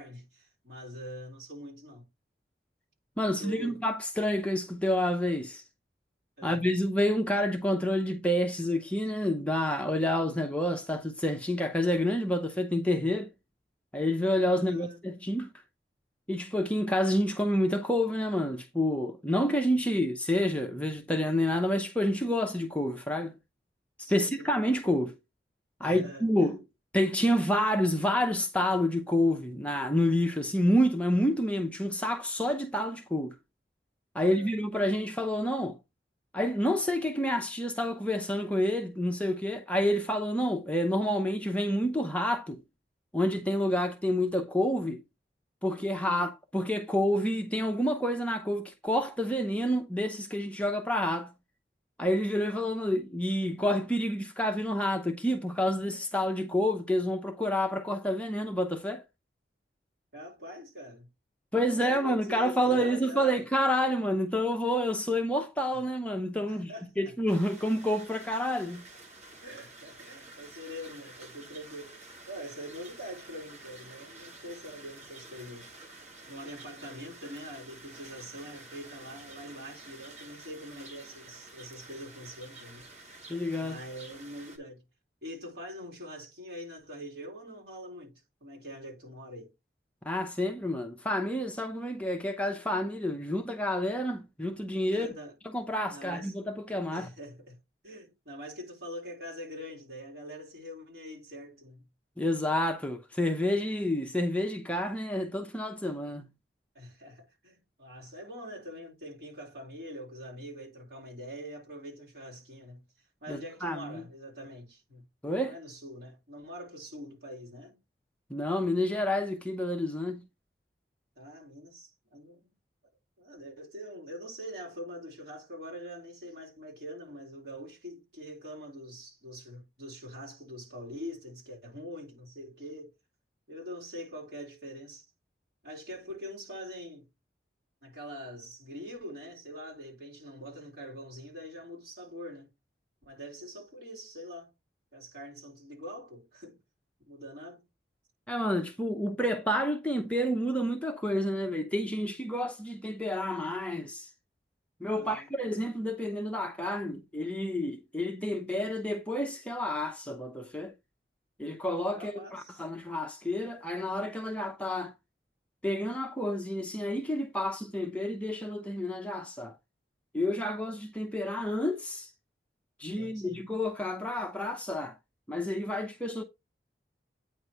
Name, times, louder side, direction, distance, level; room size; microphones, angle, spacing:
voice 1, 0.0-2.1 3.3-3.8 6.4-6.6 14.5-15.0 19.8-19.9 24.0-24.5 25.8-26.6 34.2-34.5 46.0-46.3 60.1-61.1 61.5-63.4 65.7-65.8 66.5-67.1 69.4-75.7 76.3-83.2 83.6-84.8 85.2-89.5 94.9-95.3 95.9-96.3 96.9-97.6 97.8-101.9 106.8-112.8 113.2-115.1 115.4-117.8 121.2-122.6 123.2-132.9 133.5-135.1 135.6-137.1 137.8-142.5 143.0-144.5 144.9-146.6 147.1-147.6 155.0-155.3 161.9-162.6 173.0-173.4, equal, 60° right, 3.6 m, -44 dB
voice 2, 3.2-5.6 6.4-13.3 13.9-15.5 16.3-23.3 24.0-25.2 25.8-26.6 26.9-33.4 34.1-35.8 36.3-42.6 43.1-45.0 45.6-51.3 52.0-59.0 61.5-66.7 67.0-68.8 83.3-83.8 90.1-95.1 95.5-97.1 102.2-106.3 113.3-114.0 115.2-115.5 118.3-120.2 148.3-154.1 154.8-160.7 161.4-164.9 165.6-169.5 170.1-172.1 172.8-174.9 175.3-176.2, left 1 dB, 5° left, 0.7 m, -29 dB
Birds Rain and fountain (Outside), 67.3-84.6, right 2 dB, 40° right, 1.8 m, -50 dB
9.0 x 3.1 x 5.3 m
head